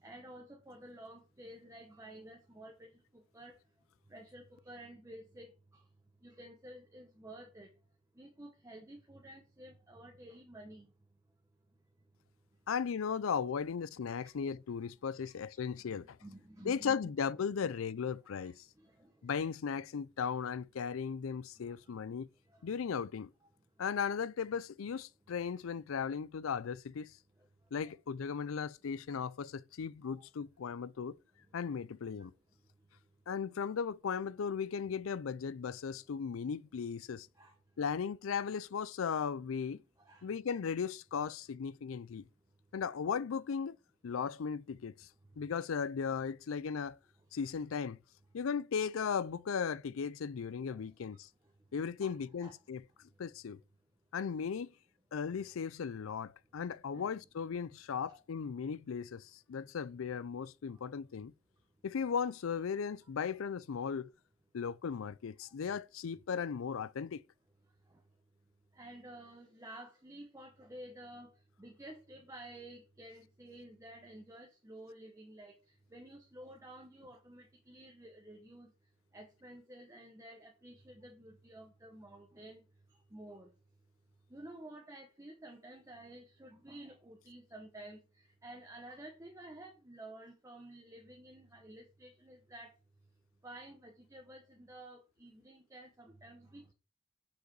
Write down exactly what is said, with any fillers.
And also for the long stays, like buying a small pressure cooker, pressure cooker and basic utensils is worth it. We cook healthy food and save our daily money. And you know, the avoiding the snacks near tourist spots is essential. They charge double the regular price. Buying snacks in town and carrying them saves money during outing. And another tip is use trains when traveling to the other cities. Like Udagamandala station offers a cheap routes to Coimbatore and Metropolitan. And from the Coimbatore, we can get a budget buses to many places. Planning travel is was a way we can reduce costs significantly and avoid booking last minute tickets because uh, the- it's like in a season time. You can take a book a tickets during the weekends. Everything becomes expensive, and many early saves a lot and avoid souvenir shops in many places. That's a be- most important thing. If you want souvenirs, buy from the small local markets. They are cheaper and more authentic. And uh, lastly, for today, the biggest tip I can say is that enjoy slow living. Like when you slow down, you automatically re- reduce expenses and then appreciate the beauty of the mountain more. You know what I feel? Sometimes I should be in Ooty sometimes. And another thing I have learned from living in highland station is that buying vegetables in the evening can sometimes be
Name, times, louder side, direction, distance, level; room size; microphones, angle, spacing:
voice 1, 0.0-3.6 4.1-5.9 6.2-7.7 8.1-10.9 14.1-14.3 14.8-14.9 15.2-15.3 16.0-16.9 18.4-19.3 21.6-22.0 22.5-22.7 27.8-28.0 30.0-30.2 31.6-31.7 32.2-32.3 37.3-37.6 40.0-40.3 41.2-41.3 48.8-48.9 50.7-50.9 52.0-52.5 55.6-55.7 56.6-57.1 58.1-58.2 60.7-60.8 63.0-63.1 63.8-63.9 65.4-65.8 67.9-68.0 68.7-78.7 79.1-82.7 83.1-83.5 84.3-92.7 93.4-96.7, right 1 dB, 15° right, 1.0 m, -52 dB
voice 2, 12.7-16.2 16.6-18.7 19.2-22.3 22.6-23.3 23.8-27.1 27.7-31.2 31.5-32.3 33.3-37.3 37.8-39.8 40.2-42.3 42.7-43.7 44.0-45.1 45.4-47.0 47.3-48.0 48.3-51.3 51.7-52.8 53.2-53.6 54.1-54.7 55.1-61.3 61.8-64.1 64.5-67.2, left 6 dB, 90° left, 0.4 m, -37 dB
6.5 x 5.2 x 4.7 m
head